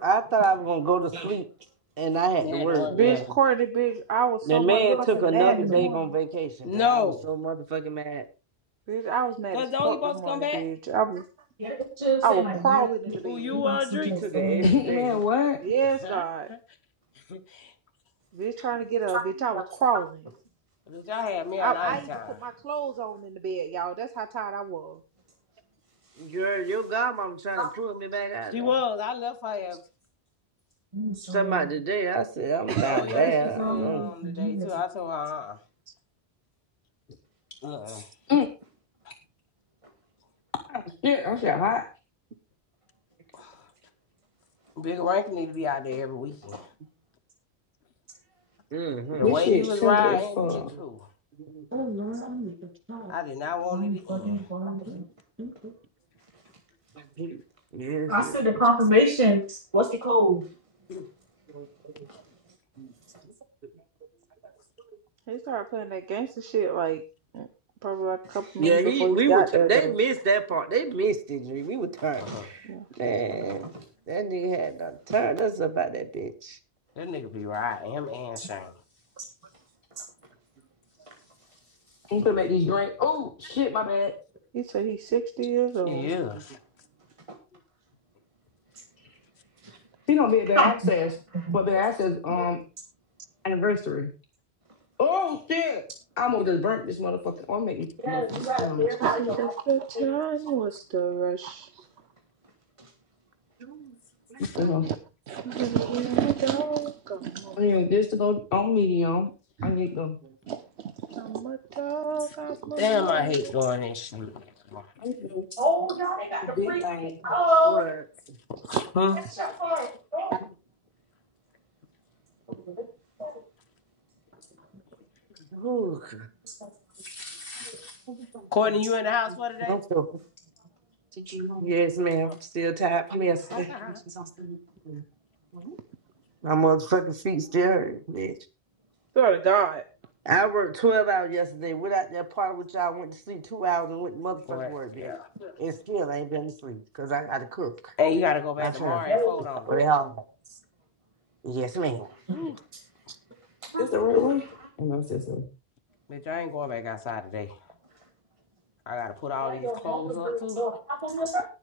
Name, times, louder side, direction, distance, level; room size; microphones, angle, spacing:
voice 1, 0.0-1.4 2.0-3.2 4.5-8.2 14.0-15.1 26.2-28.7 31.3-34.0 48.7-49.3 50.7-50.8 51.5-51.7 57.2-57.4 57.7-58.3 61.5-62.1 62.8-62.9 64.4-64.5 68.6-72.7 73.0-73.7 74.1-76.6 103.6-103.9 104.3-104.7 117.6-118.0 125.5-126.3 128.1-128.5 129.7-130.1 131.2-134.6 134.9-135.0 135.5-135.8 136.4-138.3 140.2-145.1 145.6-147.9 148.6-149.0 149.7-150.1 151.4-152.1 160.0-160.1, right 5 dB, 60° right, 1.5 m, -27 dB
voice 2, 2.4-3.2 6.6-7.3 9.5-10.6 13.2-14.1 16.0-16.2 16.5-16.6 17.3-17.7 20.9-22.4 28.5-29.8 32.8-35.6 37.6-38.1 43.3-43.5 44.8-46.7 49.1-51.0 53.1-54.4 60.9-61.0 72.2-72.5 77.0-78.7 85.8-86.6 104.4-104.6 112.8-114.4 114.7-114.8 118.7-119.2 128.5-129.8 132.2-132.3 133.5-134.0 144.5-145.5 148.0-149.7 152.3-152.6 156.1-157.6 158.9-160.6, left 6 dB, 75° left, 1.4 m, -29 dB
voice 3, 2.9-4.8 5.2-6.0 8.9-11.2 12.2-13.6 15.6-16.5 18.3-20.2 21.6-22.1 22.4-25.0 32.7-33.2 65.3-67.0 67.3-67.5 67.8-69.9 72.6-72.9 84.5-86.1 98.3-101.8 104.5-105.0 105.3-107.6 109.6-109.8 110.5-113.4 118.7-118.8 120.3-120.4 139.2-139.8, right 8 dB, 80° right, 1.1 m, -27 dB
voice 4, 5.5-5.8 11.6-12.8 13.5-13.8 14.0-14.7 19.1-19.2 19.5-19.6 27.6-27.7 30.9-31.7 33.2-33.3 33.6-34.7 53.7-55.0 58.1-60.4 72.3-72.4 90.5-90.7 91.5-91.6 98.0-99.3 100.0-100.1 115.6-116.8 117.2-117.8 119.4-120.3 123.2-123.3 149.1-149.3 149.7-149.8 153.7-153.8 159.4-161.4, equal, 30° right, 1.5 m, -26 dB
voice 5, 14.6-15.6 37.9-38.5 40.7-41.9 49.2-50.7 82.1-84.1 90.1-91.2 91.5-92.6 93.4-94.1 95.0-95.9 96.2-98.9 104.6-104.9 107.6-109.3 109.6-110.2 115.0-115.6 116.4-117.2 127.0-128.0 153.8-154.5 154.8-155.5, left 5 dB, 60° left, 1.2 m, -25 dB
voice 6, 51.7-53.1 54.2-54.5 54.9-55.0 55.4-55.7 117.2-117.4 124.7-124.8, right 1 dB, 10° right, 2.4 m, -36 dB
19.5 x 7.3 x 3.4 m
omnidirectional pair, 1.1 m